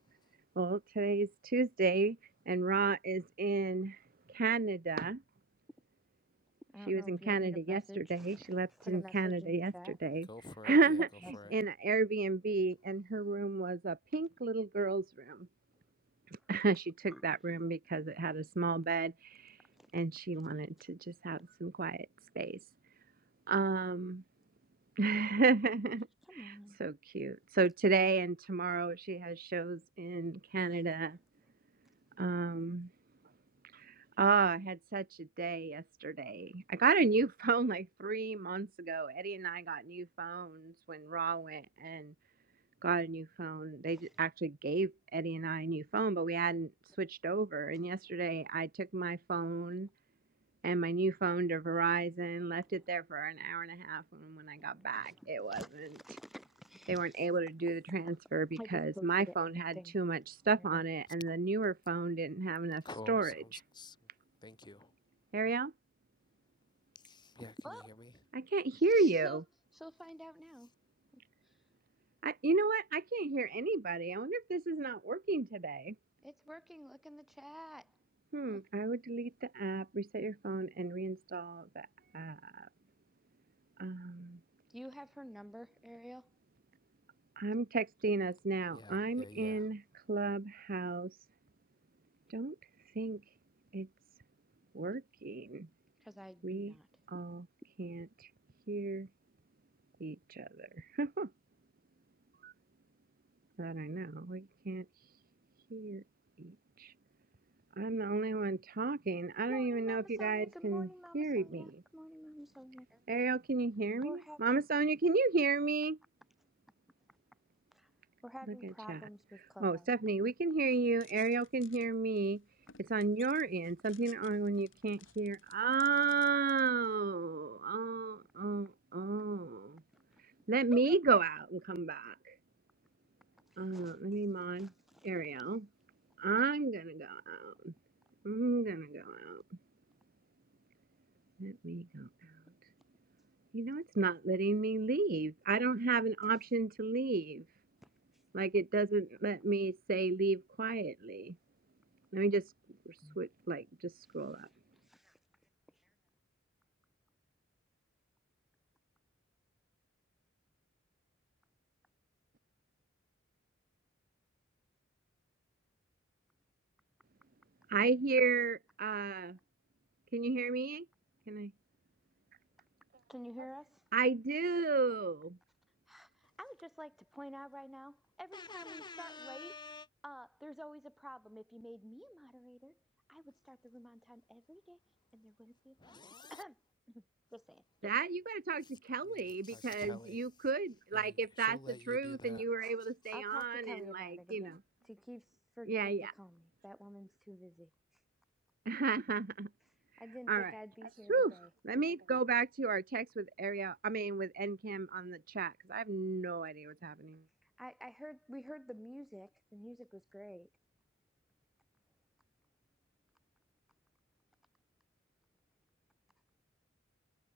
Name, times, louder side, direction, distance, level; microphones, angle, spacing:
voice 1, 0.6-2.2 2.5-4.0 4.3-5.2 6.9-10.3 10.6-15.5 16.3-19.6 19.9-22.1 22.3-22.6 23.5-24.2 25.0-26.5 26.8-31.2 32.2-32.9 33.7-42.1 42.8-46.7 47.0-49.9 50.6-55.9 56.9-63.4 65.3-65.7 68.3-69.4 72.2-76.0 78.3-81.9 82.1-82.7 83.8-84.4 87.4-91.2 92.3-92.6 92.9-93.2 93.7-93.9 94.7-95.7 96.4-96.7 97.1-97.5 97.8-98.3 98.7-99.1 100.0-101.3 102.4-102.5 103.6-104.9 105.7-106.0 106.4-106.9 107.8-110.9 111.1-111.8 113.1-116.0 118.5-119.0 119.6-122.4 122.8-129.8 130.5-132.4 133.6-134.7 135.0-135.7 136.2-137.7 138.2-139.4 141.4-142.4 143.5-147.5 148.3-151.4 152.1-152.5 152.9-154.5 167.7-169.4 170.1-170.9 171.3-171.5 173.9-175.4 187.8-194.6 195.7-196.1 198.7-199.5 200.3-200.5 201.1-201.4 201.6-207.2, right 4 dB, 45° right, 0.8 m, -33 dB
voice 2, 6.7-8.4 8.8-9.9 10.6-11.3 17.1-17.2 19.7-19.9 26.3-26.8 43.9-44.1 54.6-54.7 54.9-57.3 58.5-59.9 60.6-60.8 67.4-67.9 68.9-69.4 69.7-70.7 71.1-71.6 76.2-78.0 78.5-78.6 84.7-86.3 96.0-96.9 109.5-113.0 114.0-114.6 117.7-117.9 118.2-119.9 130.1-130.2 130.7-131.2 133.5-134.0 134.6-135.1 148.1-148.2 153.0-153.2 154.2-154.4 154.7-155.2 155.7-155.9 173.1-173.8 175.9-179.5 180.0-182.8 183.1-184.8 185.1-186.5 186.9-187.0 187.3-187.9 192.6-192.8 193.1-194.6 194.8-197.7 200.0-201.5 207.4-210.5, equal, ahead, 1.7 m, -51 dB
voice 3, 10.3-11.0 11.3-11.5 62.8-64.0 64.4-64.9 66.9-68.1 88.7-89.7 178.3-179.9 185.8-186.4 189.0-190.2 190.9-192.4, left 2 dB, 20° left, 3.5 m, -50 dB
sound 1, 120.7-127.0, left 9 dB, 70° left, 4.9 m, -61 dB
head